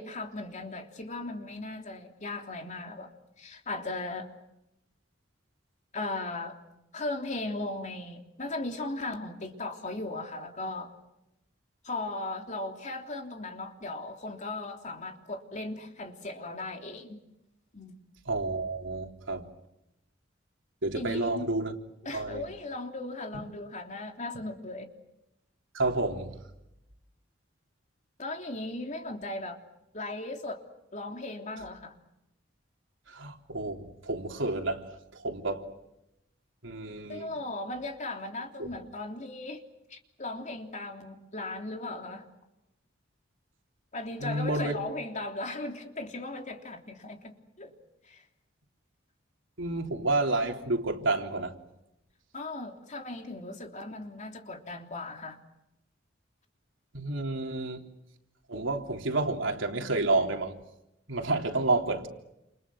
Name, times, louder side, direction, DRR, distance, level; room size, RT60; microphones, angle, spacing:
voice 1, 0.0-3.1 3.4-4.3 5.9-6.6 6.9-10.9 11.8-17.2 17.7-17.9 20.9-21.5 22.0-24.9 28.2-29.6 29.9-30.6 30.9-31.9 37.1-39.6 39.9-42.3 43.9-47.7 48.0-48.2 52.3-55.4, left 2 dB, 40° left, 4 dB, 3.3 m, -37 dB
voice 2, 18.3-19.5 20.8-21.8 22.1-22.4 25.7-26.4 33.1-35.7 36.6-37.3 38.6-38.7 44.2-44.8 49.6-51.5 56.9-57.8 58.5-60.6 61.1-62.1, right 2 dB, 85° right, 3 dB, 3.5 m, -30 dB
29.0 x 29.0 x 6.3 m, 0.88 s
head